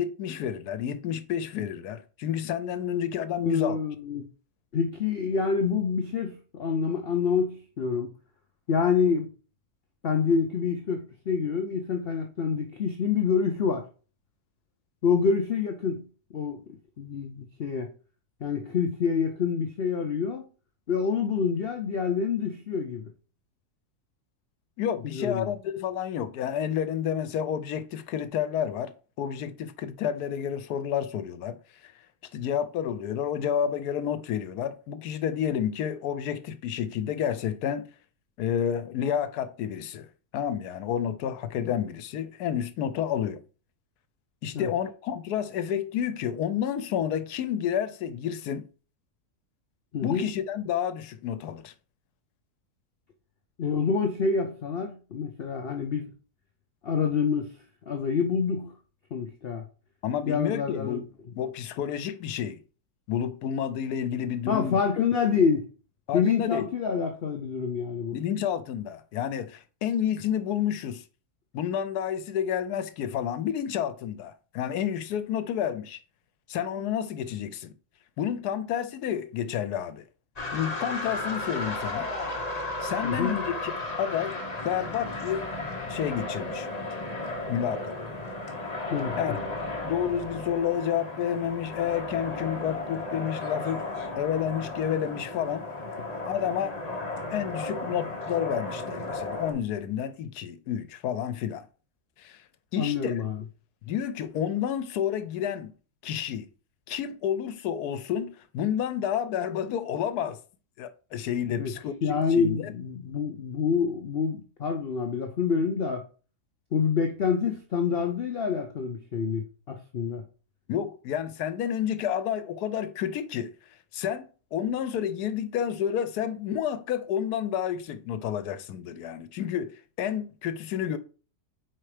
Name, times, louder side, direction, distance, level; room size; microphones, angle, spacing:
voice 1, 0.0-3.8 24.8-28.9 29.2-31.6 31.8-31.9 32.3-37.9 38.4-40.1 40.3-43.4 44.4-48.7 50.0-51.7 60.0-61.1 61.3-62.6 63.1-64.8 66.1-66.7 68.1-71.0 71.5-76.0 76.5-77.7 78.2-80.0 80.5-82.1 82.8-83.5 83.9-84.4 84.6-85.5 85.9-86.7 87.5-87.9 89.2-89.4 89.8-93.8 94.2-95.7 96.3-96.8 97.3-101.7 102.2-102.4 102.7-103.2 103.8-105.7 106.0-106.5 106.9-110.4 110.8-112.7 120.7-123.5 123.9-131.0, left 9 dB, 85° left, 1.2 m, -30 dB
voice 2, 3.4-4.2 4.7-8.1 8.7-9.3 10.0-13.9 15.0-16.0 16.3-16.6 17.0-17.9 18.4-20.4 20.9-23.1 25.0-25.5 44.5-44.7 49.9-50.3 53.6-56.1 56.8-57.5 57.9-58.7 59.1-59.6 60.3-61.0 64.5-65.7 66.1-68.2 83.0-83.4 88.9-89.2 102.7-103.4 111.5-116.1 116.7-120.2, left 6 dB, 55° left, 0.7 m, -27 dB
sound 1, 80.4-99.5, left 2 dB, 30° left, 1.0 m, -34 dB
4.4 x 4.4 x 4.9 m
omnidirectional pair, 1.6 m